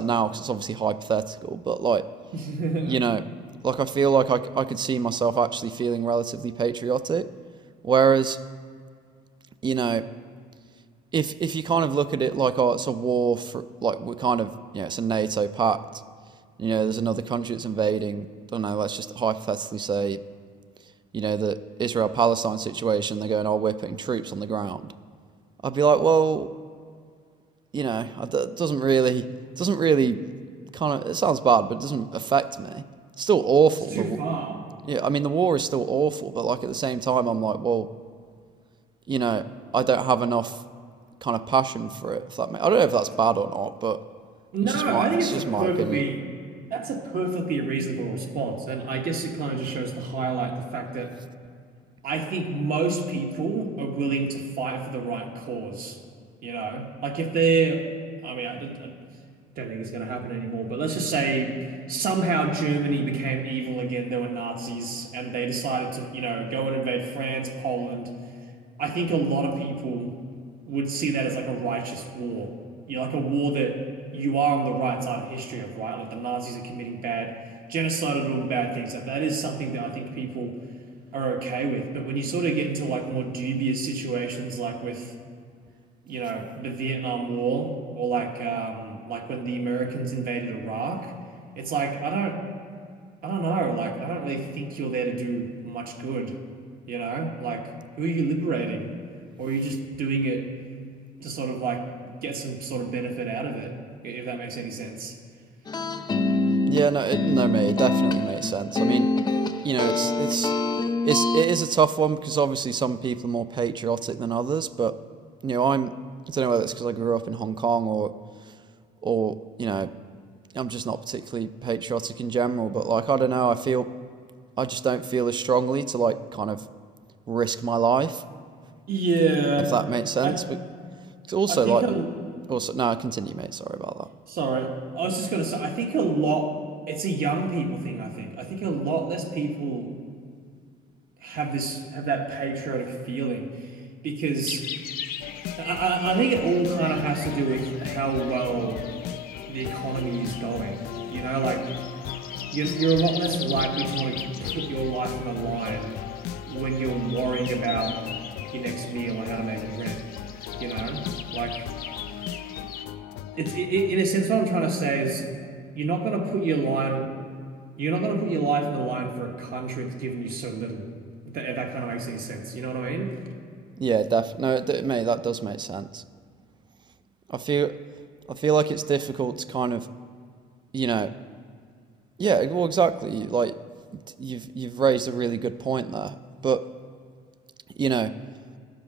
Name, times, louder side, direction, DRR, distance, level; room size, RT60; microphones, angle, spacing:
voice 1, 0.0-2.1 2.9-3.2 3.6-7.3 7.8-8.4 9.6-10.0 11.1-15.8 16.6-18.3 18.5-20.2 21.1-24.8 25.6-26.5 27.7-29.3 29.6-30.2 30.7-32.8 33.2-34.2 34.9-37.9 39.1-39.5 39.7-40.6 41.2-44.0 44.6-46.1 106.7-109.1 109.6-110.5 111.0-114.9 115.4-115.9 116.3-118.1 119.0-119.9 120.5-123.9 124.6-126.6 127.3-128.2 129.7-130.6 131.3-131.8 132.5-134.1 173.8-176.0 177.3-177.7 178.3-179.9 180.7-181.1 182.2-183.6 184.2-186.2 186.4-186.6 187.8-188.1, right 6 dB, 25° right, 15 dB, 0.4 m, -24 dB
voice 2, 2.3-3.0 33.9-34.6 44.5-46.2 46.7-51.1 52.0-56.0 56.4-57.9 58.2-58.9 59.6-68.1 68.8-70.1 70.7-72.5 72.9-73.8 74.1-77.4 77.7-80.6 81.1-85.1 86.1-91.1 91.6-92.4 93.2-96.4 96.9-98.9 99.4-100.5 101.2-103.7 104.0-105.1 128.9-129.7 130.2-130.4 131.5-132.1 134.3-136.6 136.9-139.9 141.2-144.6 145.6-148.8 149.5-150.8 151.1-151.7 152.5-155.9 156.5-158.0 158.5-160.0 160.6-161.0 161.3-161.7 162.6-162.7 163.4-165.3 165.8-167.1 167.8-170.9 171.3-173.2, right 4 dB, 60° right, 3 dB, 1.2 m, -27 dB
sound 1, 105.7-111.4, left 2 dB, 25° left, 0.5 m, -25 dB
sound 2, 144.5-162.8, left 9 dB, 60° left, 0.7 m, -39 dB
sound 3, 145.2-164.0, left 10 dB, 85° left, 0.4 m, -37 dB
12.5 x 5.2 x 5.9 m, 2.1 s
cardioid pair, 110°, 17 cm